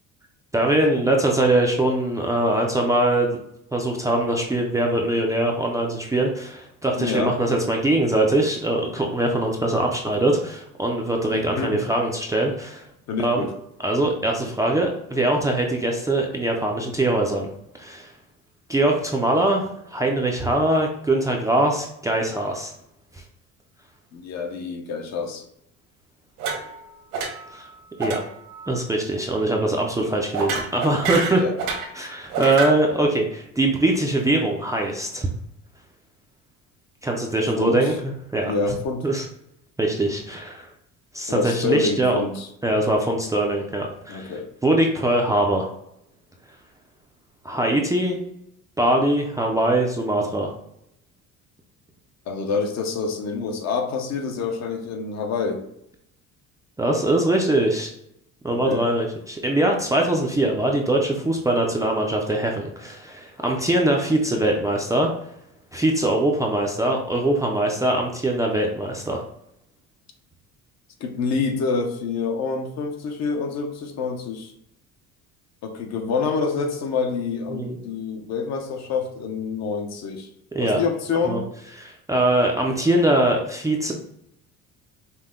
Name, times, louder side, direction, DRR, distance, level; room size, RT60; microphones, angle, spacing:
voice 1, 0.5-3.4 3.7-12.8 13.2-13.5 13.8-17.5 17.7-18.1 18.7-22.7 23.1-23.2 27.5-27.7 28.0-28.2 28.7-31.4 31.9-35.3 37.0-38.8 39.0-39.3 39.8-40.7 41.1-42.2 42.6-45.7 47.4-48.2 48.8-50.5 56.8-57.9 58.4-65.1 65.7-69.2 77.5-77.8 80.5-80.8 81.2-81.4 81.7-83.9, right 1 dB, 10° right, 0 dB, 0.4 m, -22 dB
voice 2, 7.0-7.3 11.3-11.7 13.1-13.5 24.1-25.4 31.3-31.6 37.6-37.8 38.4-39.0 41.3-42.5 44.1-44.5 52.3-55.6 58.5-58.9 71.0-74.5 75.6-80.3 80.6-81.4, left 4 dB, 50° left, 4 dB, 0.8 m, -27 dB
sound 1, 26.4-26.8 27.1-27.5 28.0-28.2 28.5-28.8 30.3-31.9 32.3-32.8, right 4 dB, 85° right, 1.2 m, -28 dB
5.5 x 2.1 x 3.6 m, 0.77 s
cardioid pair, 140°, 33 cm